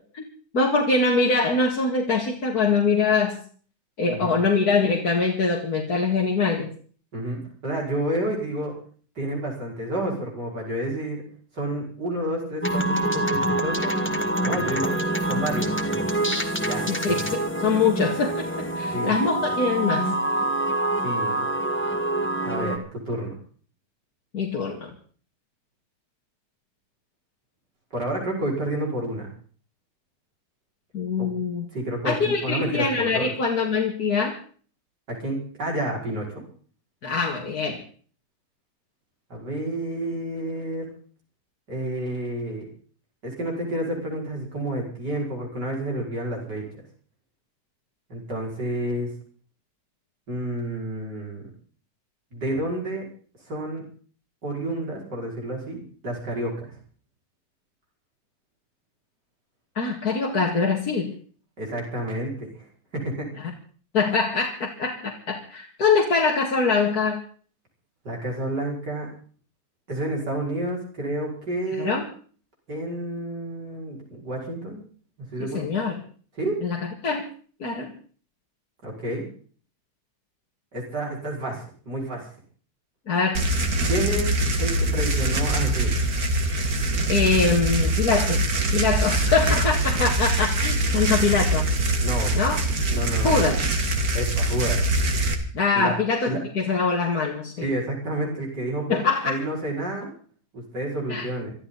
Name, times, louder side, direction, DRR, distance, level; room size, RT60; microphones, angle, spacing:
voice 1, 0.5-3.4 4.0-6.7 16.9-20.1 24.3-24.9 30.9-31.7 32.0-34.3 37.0-37.8 59.8-61.1 63.9-67.2 71.8-72.0 75.4-76.0 76.6-77.3 77.6-77.9 83.1-83.4 87.1-88.4 88.7-91.7 92.3-92.6 93.2-93.6 95.5-96.3 96.5-97.7 98.9-99.4 101.1-101.3, left 4 dB, 65° left, 0 dB, 2.5 m, -23 dB
voice 2, 4.1-4.4 7.1-8.7 9.2-11.2 11.5-13.9 14.4-15.0 15.3-15.7 16.6-16.9 18.9-19.1 21.0-21.5 22.4-22.8 23.1-23.3 27.9-29.3 31.2-31.3 31.7-33.3 35.1-36.4 39.3-40.9 41.7-42.6 43.2-46.8 48.1-49.1 50.3-51.4 52.3-53.1 53.5-53.8 54.4-56.7 61.6-62.5 62.9-63.3 68.0-69.1 69.9-72.0 72.7-74.8 75.3-75.7 76.3-76.5 78.8-79.2 80.7-82.3 83.9-84.3 84.6-85.9 92.0-92.3 92.9-93.3 94.1-94.8 95.7-95.9 96.3-96.4 97.6-100.1 100.5-101.5, right 1 dB, 85° right, -1 dB, 6.2 m, -29 dB
sound 1, 12.6-22.8, right 1 dB, 5° left, 1.8 m, -26 dB
sound 2, 83.3-95.3, right 1 dB, 60° right, 2.5 m, -23 dB
23.5 x 13.5 x 4.1 m, 0.44 s
omnidirectional pair, 1.8 m